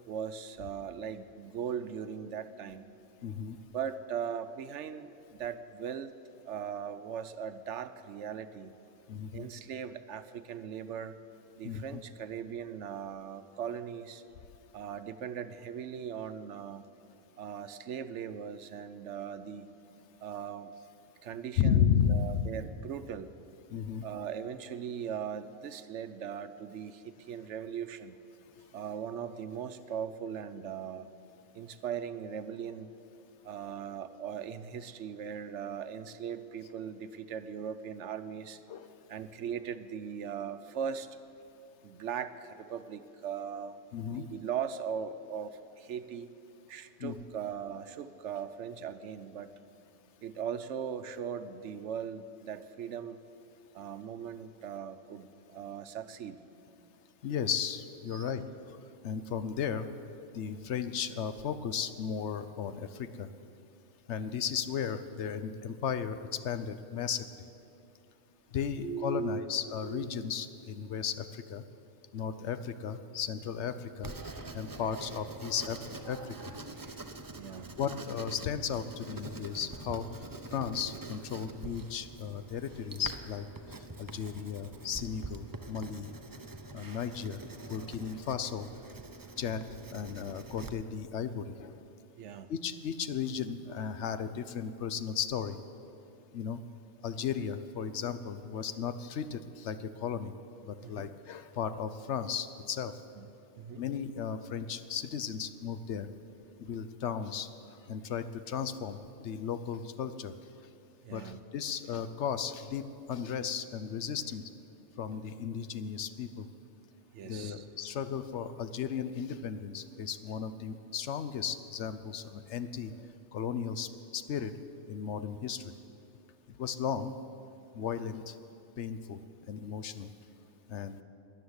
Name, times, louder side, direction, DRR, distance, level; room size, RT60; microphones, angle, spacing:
voice 1, 0.1-2.9 3.7-6.1 6.4-8.7 9.3-11.1 11.6-14.2 14.7-16.8 17.4-19.7 20.2-20.7 21.2-23.3 24.0-28.2 28.7-31.1 31.5-32.9 33.4-38.6 39.1-41.1 41.8-46.3 46.7-49.5 50.2-53.2 53.7-56.4 58.1-58.3 68.8-69.5 69.8-70.1 77.3-77.7 92.2-92.5 100.8-101.1 103.2-103.8 111.0-111.4 117.1-117.7, right 8 dB, 75° right, 11 dB, 1.0 m, -39 dB
voice 2, 3.2-3.6 9.1-9.5 11.6-12.0 21.6-22.5 23.7-24.1 38.7-38.9 43.9-44.3 47.0-47.2 57.2-58.8 59.0-59.9 60.3-63.3 64.1-67.3 68.5-71.6 72.1-74.1 74.5-75.8 76.1-76.5 77.8-80.1 80.5-83.5 84.0-86.1 86.7-87.4 87.7-88.7 89.4-91.8 92.5-95.6 96.3-96.6 97.0-100.3 100.6-103.0 103.8-106.1 106.6-107.5 107.9-110.4 111.1-114.4 115.0-116.5 117.2-123.1 123.3-124.5 124.9-125.7 126.6-127.1 127.7-128.4 128.8-129.2 129.5-130.1 130.7-131.0, left 7 dB, 70° left, 12 dB, 1.0 m, -35 dB
Writing, 74.0-90.7, right 2 dB, 25° right, 0.5 m, -45 dB
13.5 x 10.5 x 9.6 m, 2.6 s
omnidirectional pair, 1.3 m